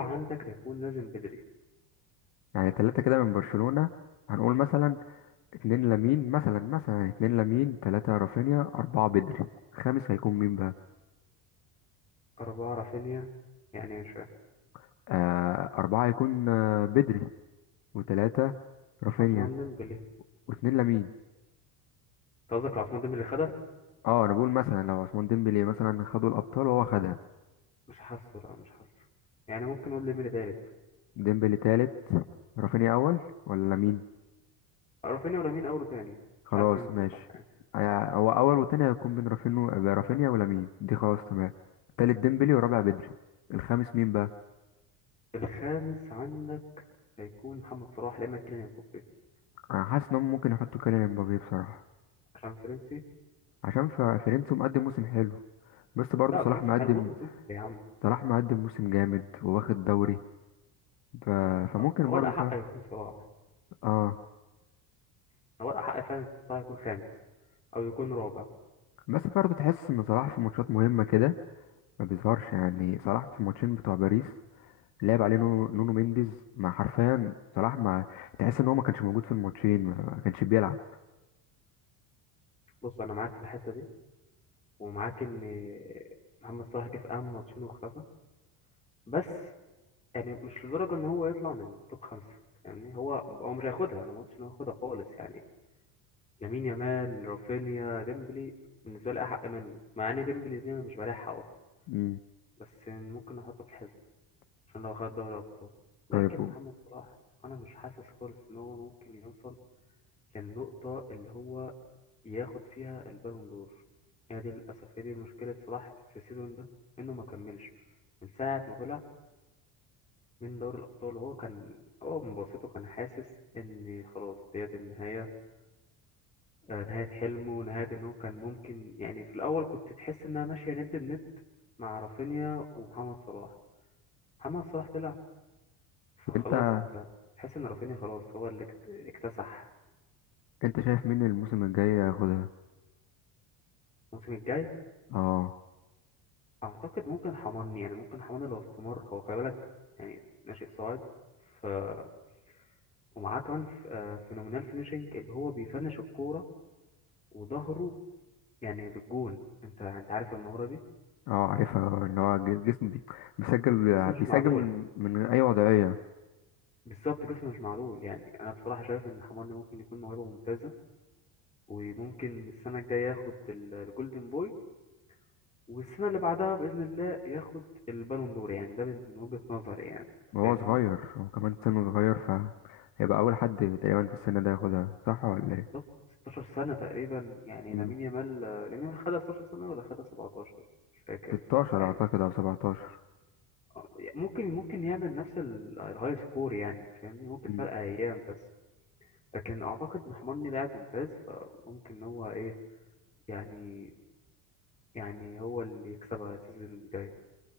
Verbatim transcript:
عندك هيكون لازم بدري. يعني تلاتة كده من برشلونة، هنقول مثلا اتنين لامين، مثلا مثلا اتنين لامين، تلاتة رافينيا، أربعة بدري. خامس هيكون مين بقى؟ أربعة رافينيا، يعني مش فاهم. آه أربعة هيكون آه بدري، وتلاتة رافينيا، عثمان ديمبلي. واتنين لامين. أنت قصدك عثمان ديمبلي خدها؟ اه انا بقول مثلا لو عثمان ديمبلي مثلا خدوا الابطال وهو خدها. مش حاسه، لا مش حاسه. يعني ممكن نقول ديمبلي تالت. ديمبلي تالت، رافينيا اول ولا لامين؟ رافينيا ولامين أول وتاني، مش عارف خلاص مين بالظبط ماشي. يعني. آه، هو اول وتاني هيكون بين رافينو يبقى رافينيا ولامين، دي خلاص تمام. تالت ديمبلي ورابع بدري. الخامس مين بقى؟ الخامس عندك هيكون محمد صلاح، يا إما كيليان امبابي. انا حاسس انهم ممكن يحطوا كيليان امبابي بصراحه، عشان فرنسي. عشان ف- فرنسا مقدم موسم حلو. بس برضه لا صلاح فرنسي حلو مقدم، بس لسه يا عم. صلاح مقدم موسم جامد وواخد دوري. ف... فممكن هو برضه الأحق صلاح. يكون صلاح. اه. هو الأحق فعلا صلاح يكون خامس أو يكون رابع. بس برضه تحس ان صلاح في ماتشات مهمه كده ما بيظهرش. يعني صلاح في الماتشين بتوع باريس لعب عليه نونو, نونو مينديز، مع حرفيا صلاح ما تحس ان هو ما كانش موجود في الماتشين، ما كانش بيلعب. بص أنا معاك في الحتة دي، ومعاك إن محمد صلاح جه في أهم ماتشين واختفى. بس يعني مش لدرجة إن هو يطلع من توب خمسة. يعني هو هو مش هياخدها، أنا ما قلتش إن هو هياخدها خالص يعني. لامين يامال، رافينيا، ديمبلي بالنسبة لي أحق منه، مع إن ديمبلي دي أنا مش بريح حقه. مم. بس ممكن أحطه في الحزب عشان لو خد دوري أبطال. طيب. لكن محمد صلاح أنا مش حاسس خالص إن هو ممكن يوصل للنقطة اللي هو ياخد فيها البالون دور. هي دي للأسف، هي دي مشكلة صلاح في السيزون ده، إنه ما كملش من ساعة ما طلع من دوري الأبطال. هو كان هو من بسيطه كان حاسس إن خلاص ديت النهاية، آه، نهاية حلمه، ونهاية إنه كان ممكن. يعني في الأول كنت تحس إنها ماشية ند بند مع رافينيا ومحمد صلاح. محمد صلاح طلع انت فخلاص أنت تحس إن رافينيا خلاص هو اللي اكت- اكتسح. انت شايف مين الموسم الجاي ياخدها؟ الموسم الجاي اه. أعتقد ممكن حماني، يعني ممكن حماني لو استمر. هو خلي بالك يعني ناشئ صاعد، ف ومعاه كمان فينومينال فينيشنج، اللي هو بيفنش الكورة وظهره يعني بالجول. انت انت عارف المهارة دي. اه عارفها، ان هو ج- جسم بي- جسم بيسجل مش بيسجل معدول. من, من اي وضعية. بالظبط جسم مش معدول. يعني انا بصراحة شايف ان حماني ممكن يكون موهبة ممتازة، وممكن السنة الجاية ياخد ال- الجولدن بوي، والسنة اللي بعدها بإذن الله ياخد البالون دور. يعني ده من وجهة نظري يعني. وهو فاهمني. صغير، هو كمان سنه صغير، فهيبقى اول حد تقريبا في السن ده ياخدها، صح ولا ايه؟ بالظبط ستاشر سنة تقريبا. يعني مم. لامين يامال لامين يامال خدها ستاشر سنة ولا خدها سبعتاشر، مش فاكر ستاشر يعني. اعتقد او سبعتاشر. آه، ممكن ممكن يعمل نفس ال- الهاي سكور يعني، فاهمني. ممكن مم. فرق أيام بس. لكن أعتقد محمد لاعب ممتاز، فممكن إن هو إيه يعني يعني هو اللي يكسبها السيزون الجاي.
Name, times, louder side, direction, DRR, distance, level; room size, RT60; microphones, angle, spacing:
voice 1, 0.0-1.4 12.4-13.3 13.7-14.3 19.2-20.0 22.5-23.5 27.9-28.8 29.5-30.5 35.0-36.2 36.5-36.9 37.3-37.4 45.3-46.6 47.2-49.0 52.4-53.0 56.3-57.8 62.0-63.2 65.6-67.0 67.7-68.5 82.8-83.8 84.8-86.0 86.4-88.0 89.1-89.5 90.1-92.2 92.6-95.4 96.4-98.5 98.8-101.5 102.6-103.9 104.7-105.7 106.1-107.1 107.4-109.5 110.3-111.7 112.2-113.7 114.3-114.6 115.0-116.7 117.0-117.7 118.2-119.0 120.4-123.3 123.5-125.3 126.7-131.2 131.8-133.5 134.4-135.2 136.2-137.0 137.4-139.7 144.1-144.7 146.6-149.5 150.0-151.0 151.6-152.1 153.1-156.4 157.3-158.0 158.6-160.8 164.1-164.7 166.8-170.7 171.7-174.5 175.7-180.0 180.4-180.8 185.7-185.8 186.2-190.5 191.1-192.0 193.7-198.3 199.3-202.5 203.3-203.9 204.9-207.1, left 4 dB, 15° left, -1 dB, 4.9 m, -37 dB
voice 2, 2.5-3.9 4.3-5.2 5.6-9.5 9.7-10.7 15.1-17.3 17.9-18.5 19.0-19.5 20.5-21.1 24.0-27.2 31.2-32.3 32.6-34.0 36.5-37.2 37.7-41.5 42.0-43.1 43.5-44.3 49.7-51.8 53.6-55.4 55.7-57.1 58.0-60.2 61.2-62.5 63.8-64.2 69.1-71.3 72.0-74.7 75.0-80.7 101.9-102.2 106.1-106.5 136.3-136.8 140.6-142.5 145.1-145.5 161.3-166.0 180.3-185.6 187.7-187.9 191.3-193.0 197.5-197.7, left 16 dB, 60° left, 8 dB, 1.2 m, -27 dB
29.0 x 27.0 x 6.3 m, 1.1 s
cardioid pair, 135°, 39 cm